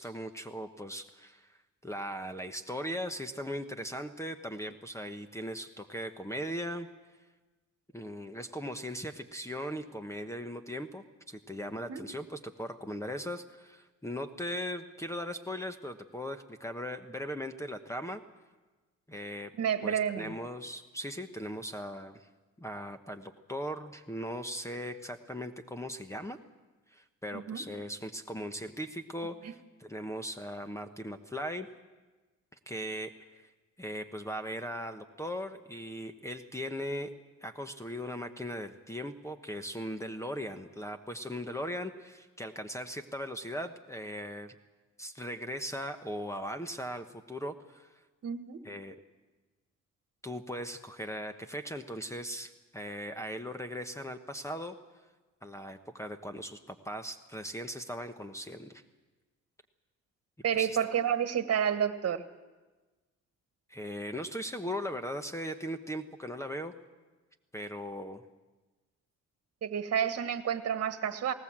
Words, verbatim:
gusta mucho, pues, la, la historia, sí está muy interesante. También, pues, ahí tiene su toque de comedia. Mm, es como ciencia ficción y comedia al mismo tiempo. Si te llama la Ujú. atención, pues te puedo recomendar esas. No te quiero dar spoilers, pero te puedo explicar bre- brevemente la trama. Eh, Me pues brevemente. tenemos, sí, sí, tenemos a, a- al doctor, no sé exactamente cómo se llama, pero pues Ujú. es un- como un científico. Tenemos a Marty McFly, que eh, pues va a ver al doctor y él tiene, ha construido una máquina del tiempo que es un DeLorean. La ha puesto en un DeLorean que al alcanzar cierta velocidad eh, regresa o avanza al futuro. Ujú. eh, Tú puedes escoger a qué fecha, entonces eh, a él lo regresan al pasado, a la época de cuando sus papás recién se estaban conociendo. Y Pero pues ¿y por qué va a visitar al doctor? Eh, no estoy seguro, la verdad, hace ya tiene tiempo que no la veo, pero Que quizá es un encuentro más casual.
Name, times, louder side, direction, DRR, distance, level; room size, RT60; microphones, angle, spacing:
voice 1, 0.0-6.9 7.9-18.2 19.1-19.5 19.8-22.3 22.6-26.4 26.9-31.7 32.7-33.5 33.8-37.1 37.4-44.5 45.0-47.9 48.6-49.0 50.2-54.7 55.4-58.8 60.6-60.8 63.7-66.7 67.5-68.2, equal, 10° left, 8 dB, 1.1 m, -39 dB
voice 2, 19.6-20.3 27.3-27.6 48.2-48.6 60.4-62.2 69.6-71.3, right 8 dB, 55° right, 9 dB, 1.6 m, -30 dB
20.0 x 18.5 x 7.5 m, 1.2 s
cardioid pair, 90°, 30 cm